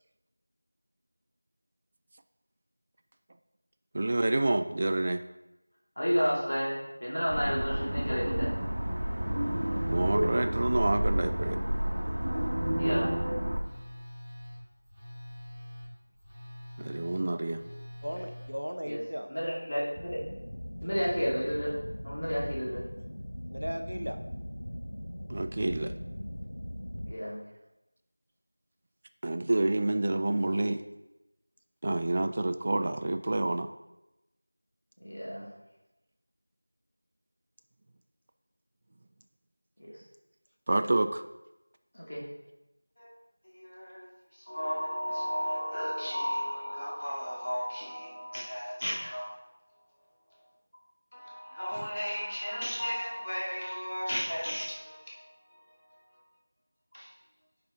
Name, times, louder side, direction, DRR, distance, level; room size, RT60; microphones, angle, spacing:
voice 1, 3.9-5.2 9.9-11.6 16.8-17.6 25.3-25.9 29.2-30.8 31.8-33.7 40.7-41.2, right 2 dB, 25° right, 10 dB, 0.3 m, -28 dB
voice 2, 6.0-8.5 12.8-13.1 18.9-19.0 19.3-20.2 20.8-22.9 27.0-27.4 35.0-35.5 39.8-40.0 41.9-42.3 43.0-43.1 43.5-44.1 44.5-49.4 51.1-55.3 56.9-57.1, equal, 50° left, -6 dB, 2.3 m, -33 dB
sound 1, 7.3-13.6, equal, 60° right, 1.2 m, -30 dB
Telephone, 13.5-18.5, left 1 dB, 5° right, 1.4 m, -45 dB
voice 3, 18.0-19.3 23.5-24.2 51.7-51.9, equal, 85° right, 5 dB, 0.7 m, -37 dB
sound 2, 19.9-27.2, equal, 80° left, 0.4 m, -40 dB
10.5 x 4.8 x 3.7 m, 0.97 s
figure-of-eight pair, 175°, 0 cm